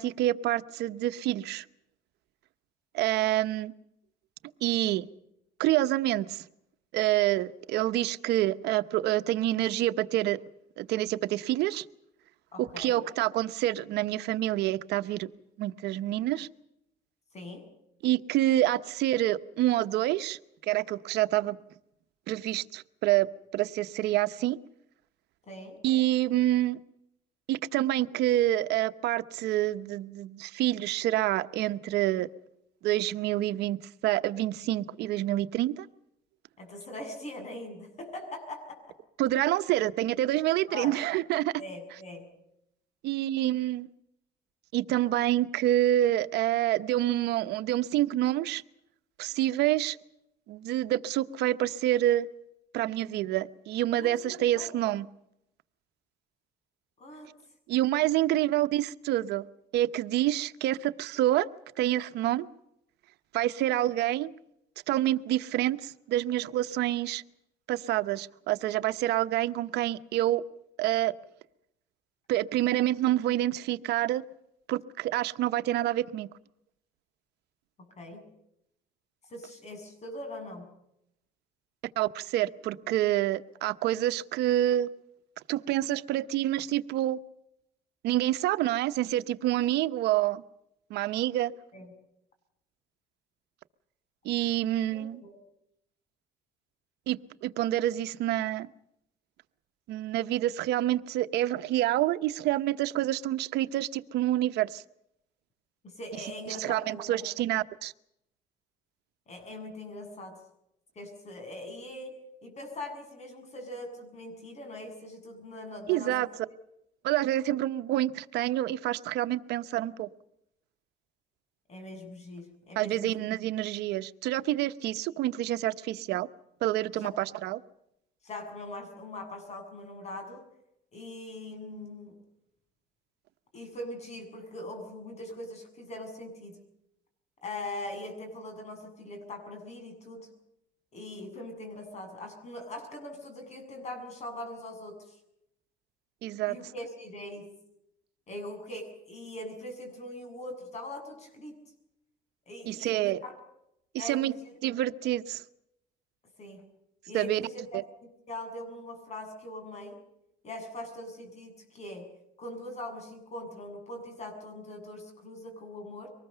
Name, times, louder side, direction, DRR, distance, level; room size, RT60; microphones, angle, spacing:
voice 1, 0.0-1.6 2.9-3.7 4.6-5.0 5.6-6.4 6.9-10.4 10.8-11.8 12.6-15.3 15.6-16.5 18.0-21.6 22.3-24.6 25.8-26.8 27.5-32.3 32.8-33.8 34.0-35.9 39.2-41.5 43.0-43.9 44.7-48.6 49.2-50.0 50.5-52.3 52.7-55.1 57.7-59.5 59.7-61.5 61.8-62.5 63.3-64.3 64.9-67.2 67.7-70.4 70.8-71.1 72.3-74.2 74.7-76.3 82.0-84.9 85.5-87.2 88.0-90.4 90.9-91.5 94.2-95.2 97.1-98.7 99.9-104.8 106.5-107.9 115.9-116.3 117.0-120.1 122.8-126.3 126.6-127.6 146.2-146.6 152.7-153.2 153.9-154.3 154.6-155.4 157.1-157.4 157.7-157.8, right 14 dB, 80° right, 12 dB, 0.9 m, -27 dB
voice 2, 12.5-13.0 17.3-17.7 25.5-25.8 36.6-38.9 40.7-40.9 41.6-42.3 54.0-54.9 57.0-57.3 77.8-78.2 79.3-80.7 91.7-91.9 94.9-95.4 105.8-107.3 109.3-110.4 111.0-116.1 121.7-123.2 126.9-127.1 128.2-130.5 130.9-132.2 133.5-136.6 137.4-140.3 140.9-145.2 146.5-147.5 148.3-151.6 152.5-153.3 154.0-154.6 156.4-156.7 157.1-160.0 160.4-162.1 162.4-166.1, left 1 dB, 40° left, 6 dB, 7.3 m, -42 dB
24.0 x 20.0 x 6.8 m, 0.79 s
cardioid pair, 110°, 17 cm